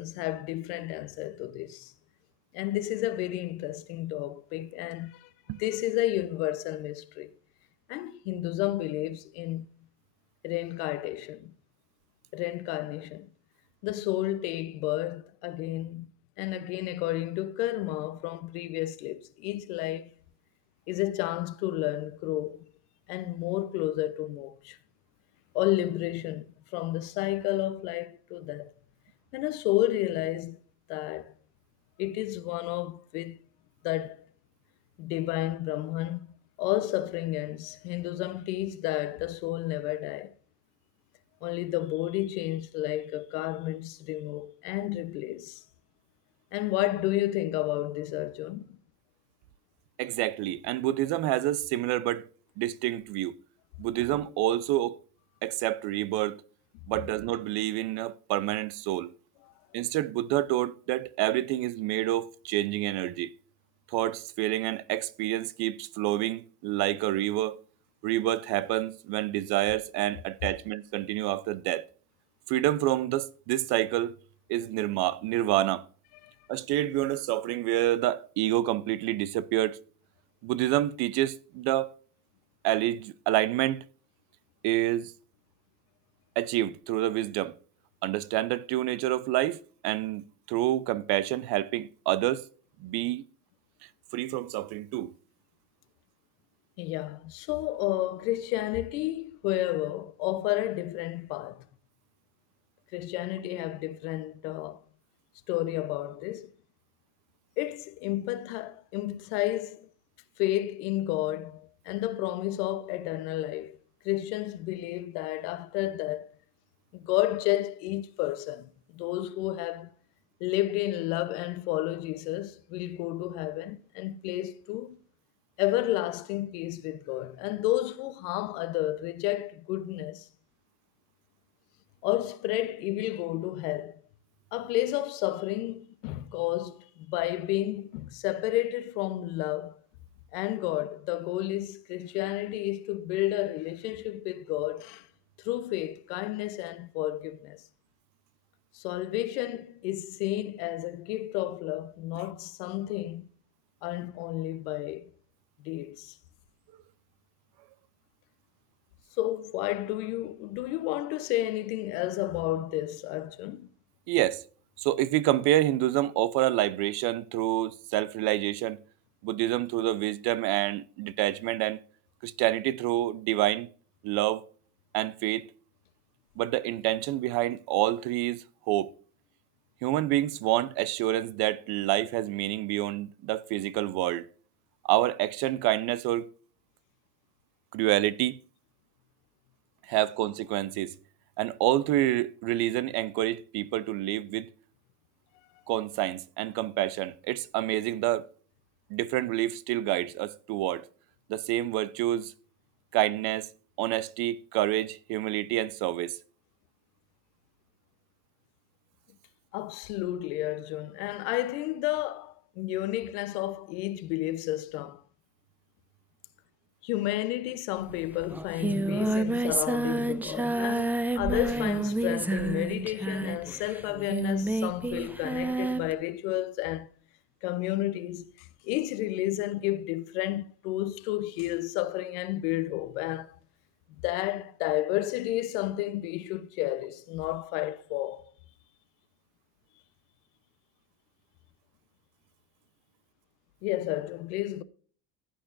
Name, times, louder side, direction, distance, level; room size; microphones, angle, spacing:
voice 1, 0.0-1.9 2.5-7.3 7.9-9.7 10.4-11.5 12.3-13.3 13.8-16.1 16.4-20.1 20.9-22.6 23.1-24.8 25.5-26.5 26.7-28.7 29.3-30.6 30.9-31.3 32.0-33.4 33.8-34.2 35.0-36.3 36.6-40.3 41.4-45.6 46.5-48.8 96.8-101.7 102.9-104.8 105.5-106.5 107.6-109.9 110.4-113.8 114.0-116.3 116.9-119.9 120.4-125.0 125.6-130.3 132.0-134.0 134.5-139.7 140.3-145.1 145.4-147.6 148.7-153.3 153.8-155.1 155.6-156.2 159.2-163.7 209.5-215.0 216.8-226.9 227.4-233.4 234.0-238.3 243.6-244.6, left 16 dB, 80° left, 1.0 m, -31 dB
voice 2, 50.0-52.2 52.6-53.3 53.8-55.0 55.4-56.4 56.9-59.1 59.7-63.3 63.9-67.6 68.0-71.9 72.5-74.2 74.5-75.8 76.5-79.8 80.4-81.9 82.6-83.8 84.6-85.1 86.4-87.5 88.0-92.4 92.8-93.2 94.1-95.1 164.1-164.4 164.8-168.8 169.2-171.8 172.2-173.7 174.0-174.4 174.9-175.5 176.4-178.9 179.8-184.3 184.8-186.3 187.7-188.4 189.9-190.9 191.4-194.5 195.7-198.3 198.9-200.9 201.3-202.3 202.9-203.5 203.8-206.2, right 15 dB, 60° right, 0.8 m, -28 dB
Singing, 217.9-218.0 218.2-225.9, right 2 dB, 5° right, 0.5 m, -29 dB
15.0 x 8.7 x 2.6 m
supercardioid pair, 110°, 45 cm